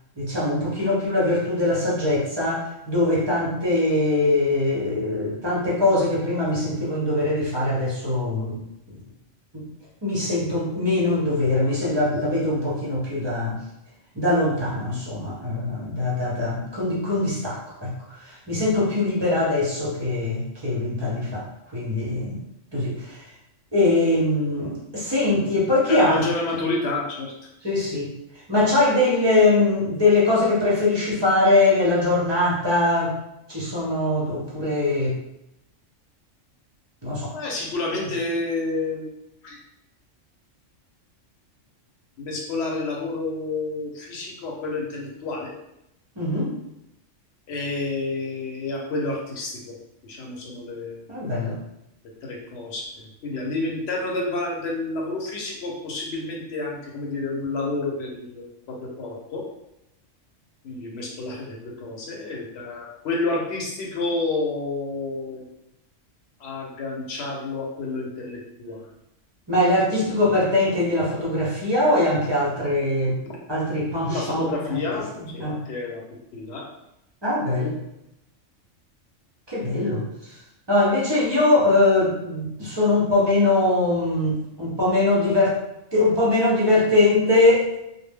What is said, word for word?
diciamo, un pochino più la virtù della saggezza, dove tante, tante cose che prima mi sentivo in dovere di fare, adesso mi sento meno in dovere, mi sento, la vedo un pochino più da, da lontano, insomma, da, da, da, con, con distacco, ecco. Mi sento più libera adesso che, che vent'anni fa, quindi così. E, senti, e poi che altro? C'è la maturità, certo. Sì, sì. Ma c'hai delle, delle cose che preferisci fare nella giornata? Ci sono, oppure... non so. Eh, sicuramente mescolare il lavoro fisico a quello intellettuale. Mm-hmm. E a quello artistico, diciamo, sono le, ah, le tre cose. Quindi all'interno del, del lavoro fisico possibilmente anche, come dire, un lavoro per il proprio corpo, quindi mescolare le due cose. E da quello artistico agganciarlo a quello intellettuale. Ma è l'artistico per te intendi la fotografia o hai anche altre, altri punti? La fotografia, sì, anche la pittura. Ah, bello. Che bello. No, invece io eh, sono un po' meno, un po' meno, divert- un po' meno divertente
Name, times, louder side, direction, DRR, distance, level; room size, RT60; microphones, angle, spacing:
voice 1, 0.2-8.6 8.9-9.0 9.5-9.6 10.0-13.6 14.1-17.9 18.2-21.5 21.7-22.4 22.7-23.2 23.7-26.2 27.6-28.1 28.5-33.1 33.5-35.2 37.0-37.3 46.2-46.5 51.1-51.6 69.5-73.2 73.5-74.8 75.2-75.6 77.2-77.8 79.5-80.0 80.7-85.6 85.9-87.7, left 2 dB, 35° right, -6 dB, 0.5 m, -22 dB
voice 2, 25.9-27.3 37.3-39.1 39.4-39.6 42.2-45.5 47.5-49.7 50.0-51.0 52.2-59.5 60.6-65.5 66.4-68.8 74.1-75.1 75.3-76.0 76.3-76.6, left 3 dB, 65° left, -2 dB, 0.9 m, -29 dB
2.2 x 2.1 x 3.3 m, 0.85 s
omnidirectional pair, 1.3 m